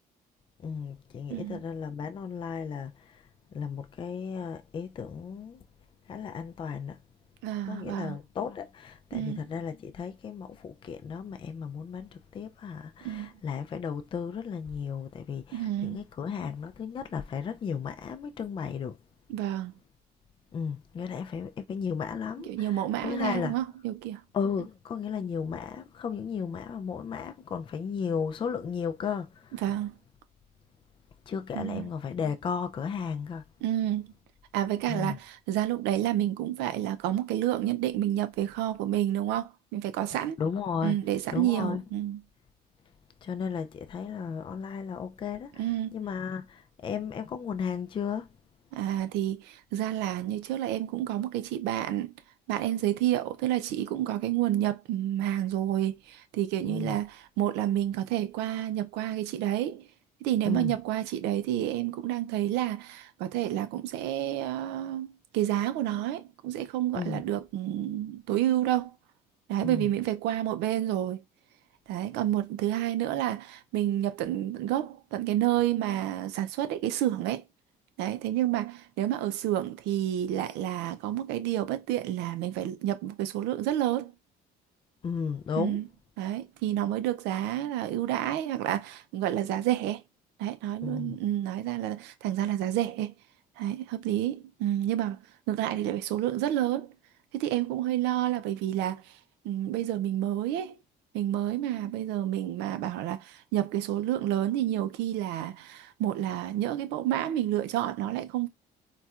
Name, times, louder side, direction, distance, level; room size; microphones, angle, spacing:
voice 1, 0.6-5.6 6.1-7.0 7.6-19.0 20.5-23.6 24.3-29.6 31.3-33.4 34.9-35.2 40.4-41.0 41.3-41.8 43.2-45.7 45.9-48.3 56.6-57.0 60.5-60.8 66.9-67.2 69.6-69.9 85.0-85.8 90.8-91.2, left 6 dB, 30° left, 0.4 m, -34 dB
voice 2, 1.3-1.6 7.4-8.2 9.1-9.4 13.0-13.3 15.5-16.0 19.3-19.7 22.5-24.2 29.6-29.9 31.5-31.9 33.6-34.1 34.5-40.4 40.8-42.2 45.6-46.0 48.7-52.1 52.5-59.8 60.2-68.9 69.5-71.2 71.9-77.4 78.0-84.1 85.6-85.8 86.2-90.0 90.4-93.1 93.6-95.2 95.5-96.9 97.3-99.2 99.4-100.8 101.1-108.5, right 12 dB, 90° right, 0.5 m, -29 dB
4.1 x 2.2 x 2.4 m
cardioid pair, 110°, 17 cm